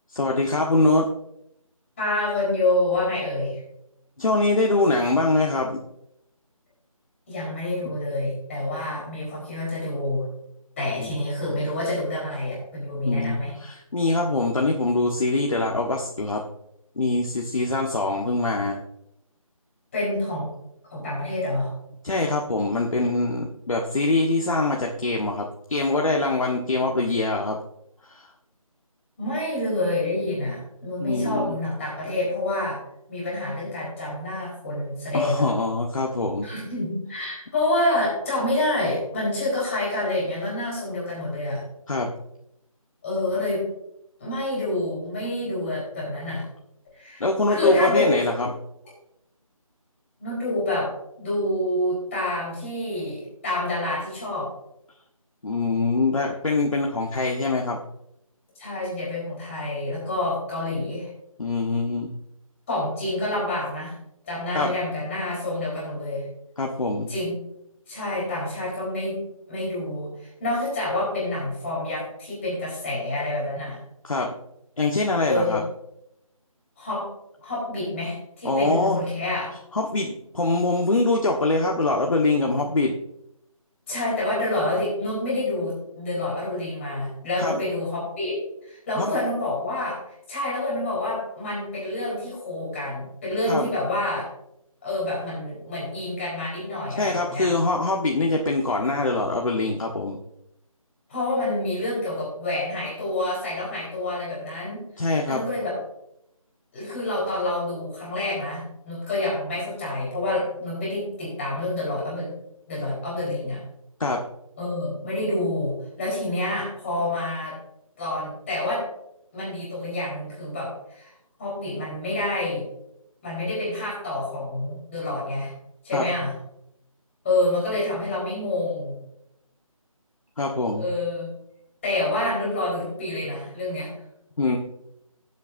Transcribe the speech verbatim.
สวัสดีครับคุณนุชค่ะเวิร์นโยว่าไงเอ่ยช่วงนี้ได้ดูหนังบ้างไหมครับยังไม่ได้ดูเลยแต่ว่ามีความคิดว่าจะดูแต่ทีนี้คือไม่รู้ว่าจะดูเรื่องอะไรอ่ะเวิร์นโยมีอืมแนะนำไหมมีครับผมตอนนี้ผมดูซีรีส์ The Last of Us อยู่ครับมีซีซีซั่นสองเพิ่งมาเป็นของของต่างประเทศเหรอใช่ครับผมมันเป็นแบบซีรีส์ที่สร้างมาจากเกมอะครับเกมก็ได้รางวัลเกมออฟเดอะเยียร์ครับไม่เลยได้ยินอ่ะมันอืไม่ชอบดูหนังมต่างประเทศเพราะว่ามีปัญหาเรื่องการจำหน้าคนแสดอ๋องอ่ะ ครับผม เพราะว่าจำไม่ได้มันชื่อก็คล้ายกันอะไรอย่างเงี้ยแล้วหน้าทรงเดียวกันหมดเลยอ่ะครับเออเลยไม่ดูไม่ดูแบบนั้นอ่ะแล้วคุณนุชดูประเภคือถ้าดู ทไหนล่ะครับแล้วดูแบบดูตามที่ตามดาราที่ชอบอืมแบบเป็นเป็นของไทยใช่ไหมครับใช่ส่วนใหญ่เป็นของไทยแล้วก็เกาหลีอืมของจีนก็ลำบากนะจำหน้าครับไม่ได้เหมือนกันหน้าทรงเดียวกันหมดเลยครับผมจริงใช่ต่างชาติก็ไม่ไม่ดูนอกจากว่าเป็นหนังฟอร์มยักษ์ที่เป็นกระแสอะไรแบบนั้นอ่ะครับอย่างเช่นอะไรเออเหรอครับฮอบฮอบบิทไหมที่อ๋อ เป็นคนแค่ฮอบบิทผมผมเพิ่งดูจบไปเลยครับ The Lord of the Ring กับฮอบบิทใช่แต่ว่าเดอะลอร์ดนุชไม่ได้ดูเดอะลอร์ดออฟเดอะริงมาแล้วครับนุชไปดูฮอบบิท แล้วฮอบเพื่อนมันบอกว่าใช่แล้วเพื่อนมันบอกว่ามันเป็นเรื่องที่โคกันเป็นเรื่องครับที่แบบว่าเออแบบมันเหมือนอิงกันมานิดหน่อยใช่ครับ อะไรแบบเนี้ยคือฮอบบิทนี่จะเป็นก่อนหน้า The Lord of the Ring ครับผมเพราะว่ามันมีเรื่องเกี่ยวกับแหวนหายตัวใส่แล้วหายตัวอะไรแบบนั้นแล้วใช่ครับก็เลยแบบคือเราตอนเราดูครั้งแรกนะนุชก็ยังไม่เข้าใจเพราะว่านุชไม่ได้ติดตามเรื่อง The Lord of the The Lord of the Ring อะครับเออไม่ได้ดูแล้วทีเนี้ยพอมาตอนแต่ว่ามันดีตรงอย่างคือแบบ ฮอบบิทมันไม่ได้มันไม่ได้เป็นภาคต่อของเดอะลอร์ดไงใช่ไหมอ่ะครับเออมันก็เลยทำให้เราไม่งงครับผมเออแต่ว่านุชรอดูทุกปีเลยนะเรื่องเนี้ยอืม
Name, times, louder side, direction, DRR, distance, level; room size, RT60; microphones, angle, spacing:
voice 1, 0.1-1.1 4.2-5.8 11.0-11.1 13.0-16.4 17.0-18.8 22.0-27.6 28.1-28.3 31.0-31.6 35.1-36.5 41.9-42.1 47.2-48.5 55.4-57.8 61.4-62.1 64.5-64.7 66.6-67.1 74.0-74.3 74.8-75.6 78.4-79.0 79.7-82.9 87.4-87.6 89.0-89.2 93.5-93.7 97.0-100.2 105.0-105.4 114.0-114.2 125.9-126.0 130.4-130.9 134.4-134.6, left 2 dB, 65° left, 0 dB, 1.4 m, -23 dB
voice 2, 2.0-3.6 7.3-10.3 10.8-13.5 19.9-20.5 20.9-21.7 29.2-32.8 33.1-35.5 36.4-41.6 43.0-43.7 44.2-46.4 47.0-47.2 47.5-48.1 50.2-50.9 51.2-54.5 58.6-61.1 62.7-63.9 64.2-66.2 67.1-67.3 67.9-73.8 75.3-75.6 76.8-77.1 77.4-79.5 83.9-90.0 90.3-94.2 94.8-97.5 101.1-104.8 105.3-105.8 106.7-112.3 112.7-113.6 114.6-117.6 118.0-118.9 119.3-121.1 121.4-122.7 123.2-125.5 125.8-126.4 127.2-129.0 130.7-131.3 131.8-133.9, left 2 dB, 20° left, -6 dB, 4.4 m, -27 dB
14.5 x 8.2 x 2.6 m, 0.78 s
figure-of-eight pair, 170°, 18 cm